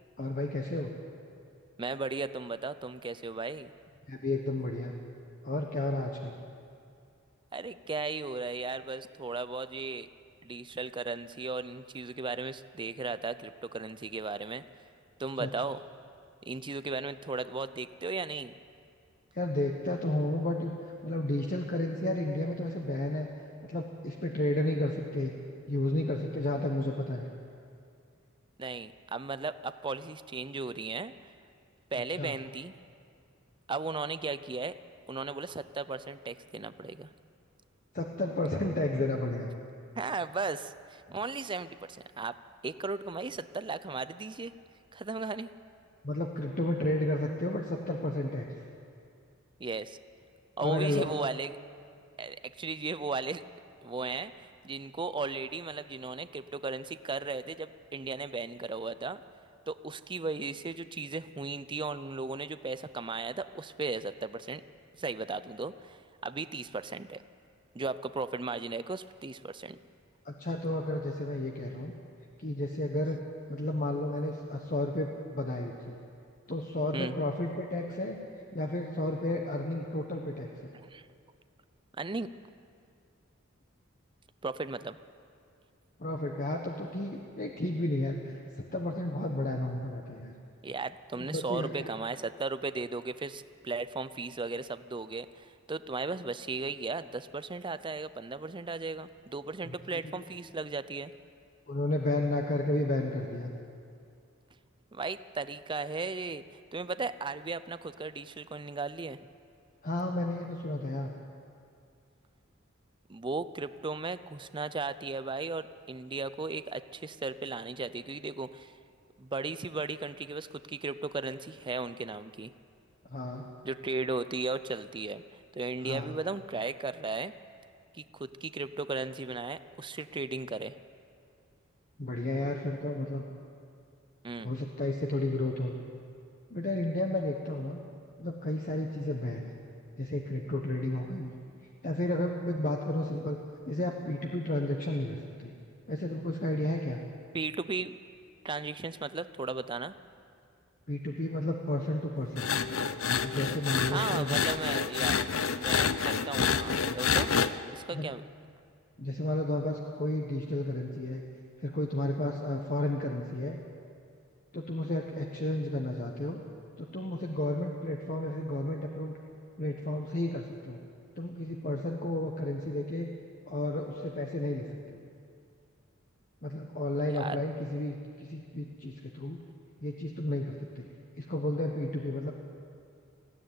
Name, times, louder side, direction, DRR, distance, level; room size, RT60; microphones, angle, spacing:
voice 1, 0.2-0.9 4.1-4.9 5.4-6.4 15.4-15.5 19.3-20.7 21.0-23.3 23.6-25.3 25.7-27.2 32.2-32.4 37.9-39.5 46.0-48.6 50.6-51.1 70.2-71.9 72.4-73.2 73.5-76.0 76.5-80.7 86.0-90.3 91.2-91.9 99.6-99.7 100.1-100.2 101.7-103.5 109.8-111.1 123.1-123.5 125.8-126.1 132.0-133.2 134.4-135.7 136.5-137.8 138.2-139.5 140.0-141.3 141.8-143.4 143.7-145.5 145.9-147.0 150.9-152.5 153.2-154.4 157.9-158.1 159.0-161.2 161.6-163.6 164.5-166.4 166.8-169.2 169.6-170.8 171.2-173.1 173.5-175.0 176.4-179.4 179.8-180.8 181.2-182.3, left 1 dB, 40° left, 2 dB, 1.3 m, -32 dB
voice 2, 1.8-3.7 7.5-10.1 10.4-14.6 15.2-15.8 16.5-18.5 28.6-31.1 31.9-32.7 33.7-34.7 35.1-37.1 40.0-42.4 42.6-44.5 44.9-45.5 49.6-50.0 50.6-51.5 52.2-53.4 53.8-59.2 59.7-64.6 65.0-66.0 66.2-67.2 67.7-69.8 76.9-77.1 80.8-81.1 82.0-82.3 84.4-85.0 90.6-101.1 104.9-106.4 106.7-109.2 113.1-118.7 119.2-122.5 123.6-127.3 127.9-130.7 134.2-134.5 147.3-148.0 148.4-149.9 153.9-155.2 155.5-157.3 157.7-158.2 177.1-177.4, right 3 dB, 25° right, 14 dB, 0.6 m, -36 dB
sound 1, 152.4-157.5, left 6 dB, 85° left, 0.7 m, -28 dB
20.0 x 15.5 x 9.5 m, 2.4 s
head